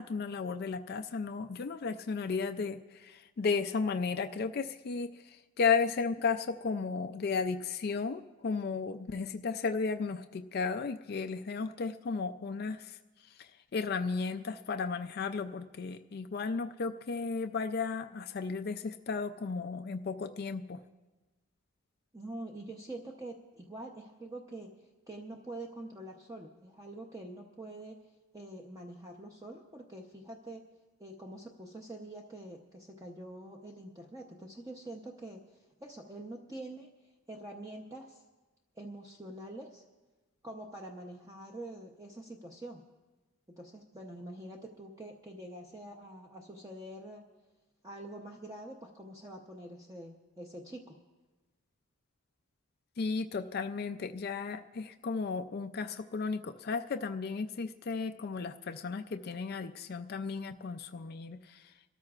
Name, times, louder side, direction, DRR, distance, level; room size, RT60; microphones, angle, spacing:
voice 1, 0.0-13.0 13.4-20.8 53.0-61.6, left 5 dB, 45° left, 8 dB, 0.4 m, -34 dB
voice 2, 22.1-24.7 25.1-28.0 28.3-30.6 31.0-36.9 37.3-38.2 38.8-39.8 40.4-42.8 43.6-47.2 47.8-50.9, right 1 dB, 15° right, -1 dB, 0.8 m, -45 dB
27.5 x 13.5 x 2.4 m, 1.2 s
head